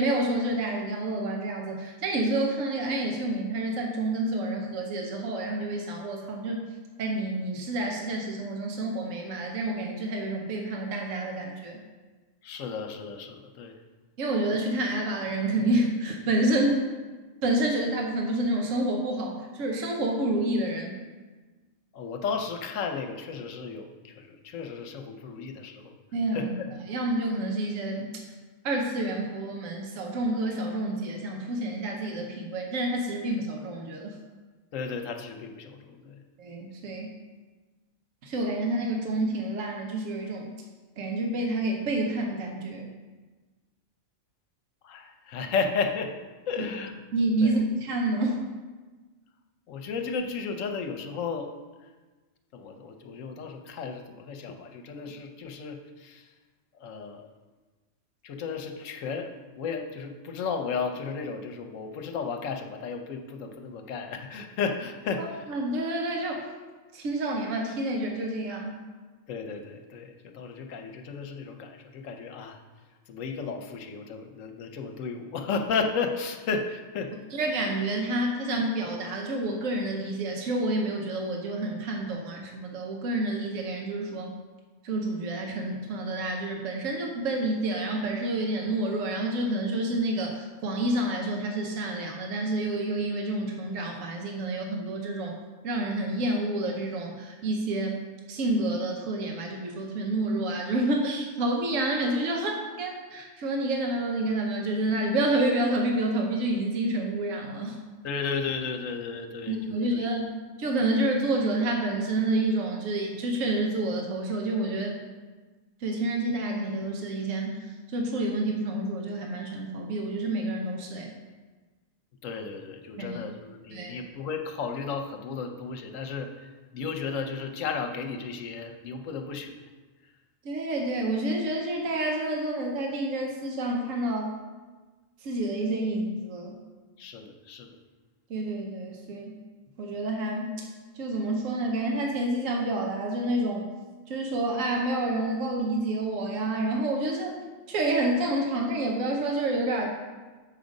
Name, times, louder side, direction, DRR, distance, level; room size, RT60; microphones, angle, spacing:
voice 1, 0.0-6.6 7.0-11.8 14.2-16.8 17.4-21.0 26.1-26.5 26.9-28.2 28.6-34.1 36.4-37.1 38.2-40.5 41.0-42.9 46.6-46.7 47.1-48.4 65.2-66.5 66.9-68.8 77.3-84.3 84.8-95.4 95.6-98.0 98.3-107.8 109.5-110.3 110.6-115.0 115.8-117.6 117.9-121.1 123.0-123.3 123.7-123.9 130.4-134.3 135.2-136.5 138.3-139.4 139.8-140.6 141.0-143.7 144.1-147.4 147.7-149.9, right 1 dB, 70° right, 1 dB, 1.2 m, -28 dB
voice 2, 12.4-13.7 21.9-25.9 26.3-26.6 34.7-36.2 44.8-46.1 46.5-47.0 47.4-47.6 49.7-51.5 52.5-56.3 56.8-57.3 58.2-59.3 59.6-65.5 69.3-72.6 73.1-77.1 108.0-110.1 122.2-126.3 126.7-129.5 137.0-137.8, left 5 dB, 75° left, 5 dB, 1.1 m, -34 dB
7.2 x 5.0 x 5.2 m, 1.3 s
omnidirectional pair, 1.4 m